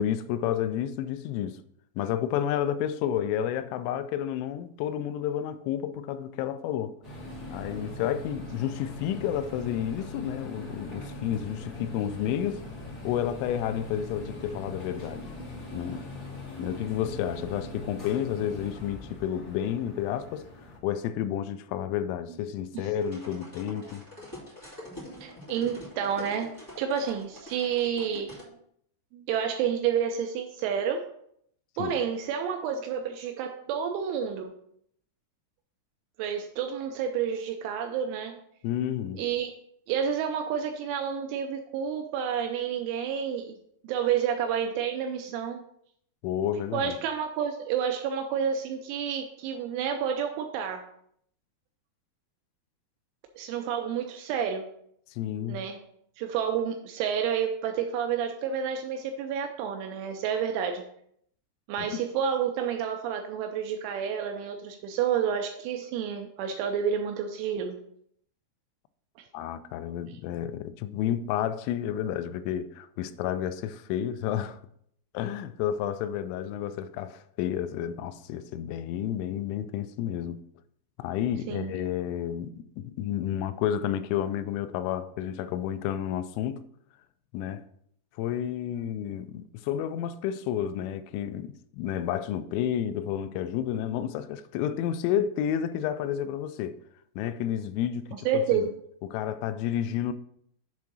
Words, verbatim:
isso por causa disso, disso e disso. Mas a culpa não era da pessoa, e ela ia acabar, querendo ou não, todo mundo levando a culpa por causa do que ela falou. Aí, será que justifica ela fazer isso, né? Os fins justificam os meios, ou ela está errada em fazer isso, ela tinha que ter falado a verdade? Né? O que, que você acha? Você acha que compensa, às vezes, a gente mentir pelo bem, entre aspas, ou é sempre bom a gente falar a verdade, ser sincero em todo o tempo? Então, né? Tipo assim, se... Eu acho que a gente deveria ser sincero. Porém, se é uma coisa que vai prejudicar todo mundo, vai todo mundo sair prejudicado, né? Hum. E, e às vezes é uma coisa que ela não teve culpa, nem ninguém, talvez ia acabar até na missão. Oh, eu acho que é uma coisa, eu acho que é uma coisa assim que, que né, pode ocultar. Se não for algo muito sério. Sim. Né? Se for algo sério, aí vai ter que falar a verdade, porque a verdade também sempre vem à tona, né? Essa é a verdade. Mas se for algo também que ela falar que não vai prejudicar ela nem outras pessoas, eu acho que sim, acho que ela deveria manter o sigilo. Ah, cara, é, é, tipo, em parte é verdade, porque o estrago ia ser feio se ela, se ela falasse a verdade, o negócio ia ficar feio, ia ser, nossa, ia ser bem, bem, bem tenso mesmo. Aí, é, uma coisa também que o amigo meu tava, que a gente acabou entrando no assunto, né? Foi sobre algumas pessoas, né, que né, bate no peito, falando que ajuda, né, não, eu tenho certeza que já apareceu para você, né, aqueles vídeos que, tipo assim, o cara tá dirigindo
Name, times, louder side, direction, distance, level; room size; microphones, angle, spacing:
voice 1, 0.0-1.6 2.0-7.0 7.5-12.6 13.0-15.4 15.7-16.1 16.6-20.5 20.8-24.1 31.8-32.0 38.6-39.2 46.2-47.0 55.1-55.6 61.9-62.0 69.3-74.6 75.1-80.4 81.0-86.6 87.3-87.6 88.2-96.8 97.2-98.6 99.0-100.1, left 10 dB, 85° left, 2.9 m, -31 dB
sound 1, 7.0-20.8, left 1 dB, 45° left, 0.9 m, -41 dB
sound 2, 23.0-28.5, left 1 dB, 10° left, 1.2 m, -45 dB
voice 2, 25.2-28.3 29.1-31.0 31.8-34.5 36.2-38.4 39.2-39.5 39.9-43.6 43.8-45.6 46.7-50.8 53.4-54.6 55.5-55.8 56.2-60.8 61.7-67.8 81.5-81.7 98.3-98.7, right 8 dB, 85° right, 3.0 m, -29 dB
7.5 x 3.6 x 6.1 m
omnidirectional pair, 5.5 m